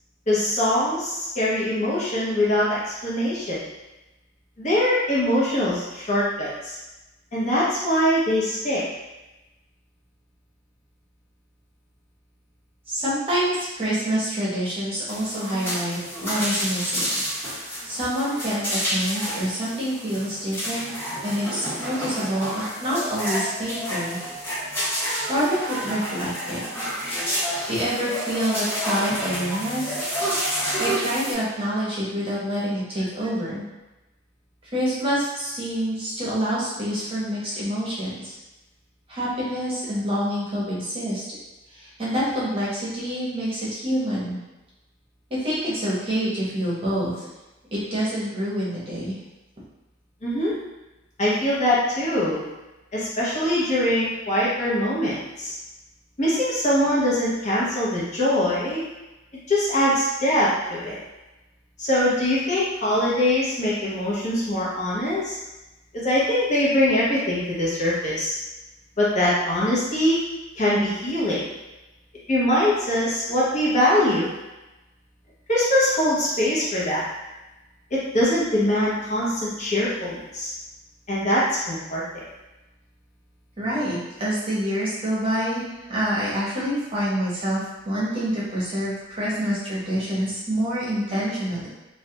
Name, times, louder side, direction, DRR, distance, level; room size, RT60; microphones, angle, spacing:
voice 1, 0.3-3.6 4.6-6.8 7.3-8.8 50.2-50.5 51.2-52.4 52.9-55.5 56.2-58.8 59.5-61.0 61.8-65.4 65.9-68.4 69.0-70.2 70.6-71.4 72.3-74.3 75.5-77.1 77.9-80.5 81.1-82.0, left 1 dB, 40° left, -7 dB, 0.6 m, -22 dB
voice 2, 12.9-17.1 17.8-20.9 21.2-24.2 25.3-26.6 27.7-30.0 30.8-33.6 34.6-38.3 39.1-41.2 41.7-44.4 45.4-47.2 47.7-49.1 83.6-85.6 85.9-91.7, equal, 30° right, -8 dB, 0.8 m, -27 dB
sound 1, 15.1-31.3, equal, 10° left, 0.9 m, -29 dB
2.3 x 2.0 x 2.8 m, 1.0 s
head